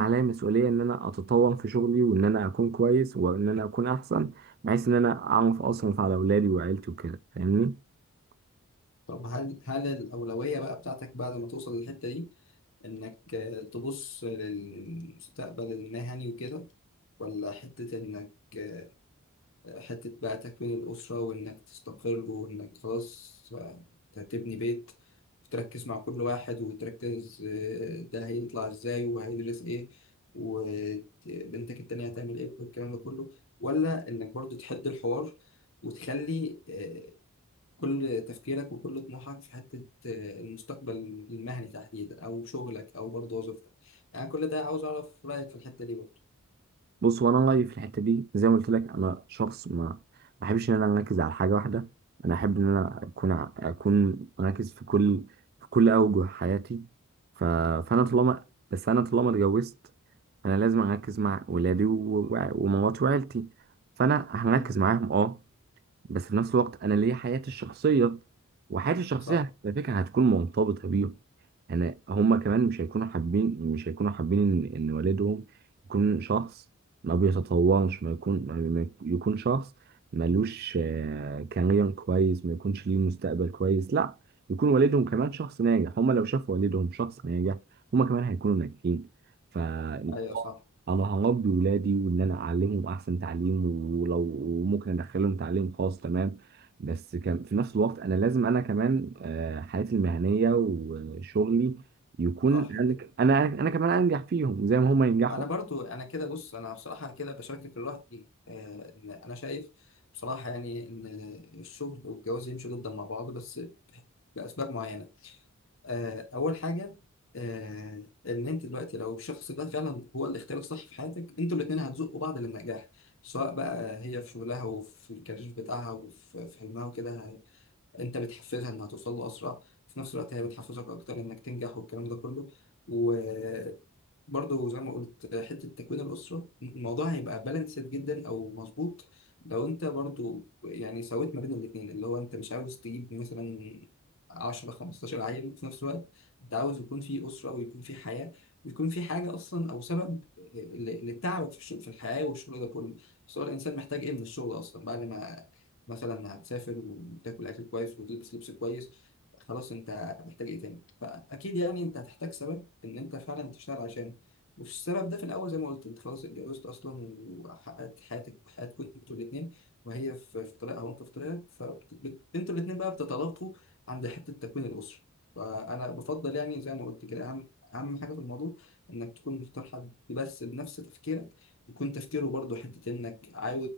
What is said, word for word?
عليا مسؤولية ان انا اتطور في شغلي وان انا اكون كويس وان انا اكون احسن، بحيث ان انا اعرف اصرف على اولادي وعيلتي وكده، فاهمني؟ طب هل هل الأولوية بقى بتاعتك بعد ما توصل للحتة دي إنك آه، تبص للمستقبل المهني وكده، ولا حتة إنك آه، حتة بقى تكوين الأسرة وإنك تستقر وإنك خلاص آه، تبني بيت، وتركز مع كل واحد وتركز آه، ده هيطلع إزاي وهيدرس إيه وبنتك التانية هتعمل إيه والكلام ده كله، ولا إنك برضو تحد الحوار وتخلي آه، كل تفكيرك وكل طموحك في حتة آه، المستقبل المهني تحديدا أو شغلك أو برضه وظيفتك. يعني كل ده عاوز أعرف رأيك في الحتة دي برضه. بص، وانا رايي في الحته دي زي ما قلت لك، انا شخص ما بحبش ان انا اركز على حاجه واحده. انا احب ان انا اكون ع- اكون مركز في كل في كل اوجه حياتي. ف... فانا طالما بس انا طالما اتجوزت، انا لازم اركز مع ولادي و... و- ومراتي وعيلتي. فانا هركز معاهم، اه. بس في نفس الوقت انا ليا حياتي الشخصيه، وحياتي صح. الشخصيه على فكره هتكون مرتبطه بيهم. انا هما كمان مش هيكونوا حابين مش هيكونوا حابين ان ان والدهم يكون شخص ما بيتطورش، ما يكون ما ما يكون شخص ملوش آه، كارير كويس، ما يكونش ليه مستقبل كويس. لا، يكون والدهم كمان شخص ناجح. هما لو شافوا والدهم شخص ناجح، هما كمان هيكونوا ناجحين. ف أيوه صح. انا هربي ولادي وان انا اعلمهم احسن تعليم، ولو ممكن ادخلهم تعليم خاص، تمام. بس كان في نفس الوقت انا لازم انا كمان آه، حياتي المهنيه وشغلي يكون صح. انا انا أنا كمان انجح فيهم زي ما هم ينجحوا. انا برضو انا كده، بص انا بصراحه كده بشاركك الراي آه، ان انا شايف بصراحه يعني ان الشغل والجواز يمشوا جدا مع بعض، بس باسباب معينه. آه، اول حاجه آه، ان انت دلوقتي لو الشخص ده فعلا هو اللي اختار الصح في حياتك، انتوا الاثنين هتزقوا بعض للنجاح. سواء بقى هي في شغلها وفي الكارير بتاعها وفي في حلمها وكده، انت بتحفزها انها توصل له اسرع، في نفس الوقت هي بتحفزك اكتر انك تنجح والكلام ده كله. وبرضه زي ما قلت حته تكوين الاسره، الموضوع هيبقى بالانسد جدا او مظبوط لو انت برضه يعني سويت ما بين الاثنين، اللي هو انت مش عاوز تجيب مثلا عشرة خمستاشر عيل في نفس الوقت. انت عاوز يكون في اسره ويكون في حياه ويكون في حاجه اصلا او سبب ل- لتعبك في الشغل في الحياه والشغل ده كله. بس هو الانسان محتاج ايه من الشغل اصلا بعد ما مثلا هتسافر وتاكل اكل كويس وتلبس لبس كويس؟ خلاص انت محتاج ايه تاني؟ فاكيد يعني انت هتحتاج سبب ان انت فعلا تشتغل عشان. والسبب ده في الاول زي ما قلت انت خلاص اتجوزت اصلا وحققت حياتك وحياتكم انتوا الاثنين، وهي في في طريقها وانت في طريقك، فانتوا الاثنين بقى بتتلاقوا عند حته تكوين الاسره. فانا بفضل يعني زي ما قلت كده اهم اهم حاجه في الموضوع انك تكون مختار حد بس بنفس تفكيرك، يكون تفكيره برضه حته انك عاوز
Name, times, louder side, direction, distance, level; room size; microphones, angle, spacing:
voice 1, 0.0-4.3 4.6-7.8 47.0-50.0 50.4-51.9 52.2-55.3 55.7-56.9 57.4-58.4 58.7-59.7 60.4-63.5 64.0-65.4 66.1-68.2 68.7-71.1 71.7-75.4 75.9-76.5 77.0-79.7 80.1-84.1 84.5-87.6 87.9-89.1 89.5-90.5 90.9-96.4 96.8-101.8 102.2-105.3, right 5 dB, 45° right, 0.3 m, -26 dB
voice 2, 9.1-12.3 12.8-16.7 17.2-18.9 19.6-23.8 24.1-24.8 25.5-29.9 30.3-33.3 33.6-35.3 35.8-37.1 37.8-46.1 64.4-64.7 69.3-69.4 90.1-90.6 102.5-103.0 105.3-109.7 110.1-114.0 114.3-115.4 115.8-117.0 117.3-122.9 123.2-127.4 127.9-129.6 129.9-132.5 132.9-133.8 134.3-138.9 139.4-143.9 144.3-146.0 146.4-148.3 148.6-155.5 155.9-158.9 159.5-164.2 164.6-169.5 169.8-173.6 173.9-175.0 175.3-181.3 181.8-183.7, left 2 dB, 60° left, 1.3 m, -36 dB
8.3 x 3.9 x 3.4 m
head